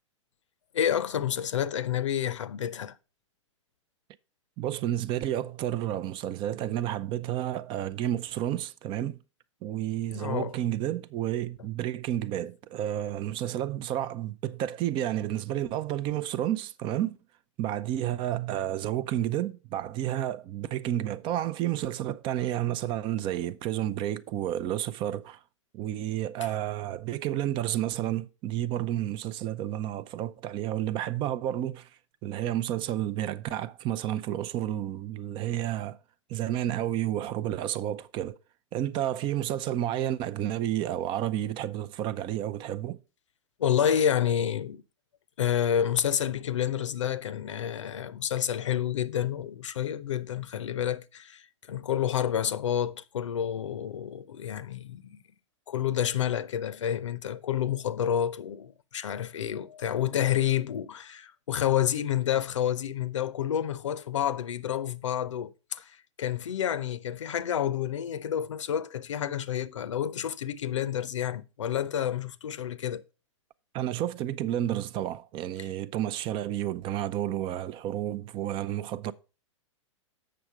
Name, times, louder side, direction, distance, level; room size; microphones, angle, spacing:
voice 1, 0.7-3.0 10.1-10.5 43.6-44.8 45.4-55.2 55.7-73.0 75.6-75.7, left 10 dB, 70° left, 0.7 m, -29 dB
voice 2, 4.6-9.2 9.6-17.2 17.6-25.4 25.7-31.9 32.2-36.0 36.3-38.4 38.7-43.0 73.7-79.1, right 12 dB, 30° right, 0.5 m, -31 dB
7.7 x 6.4 x 4.7 m
hypercardioid pair, 110°, 16 cm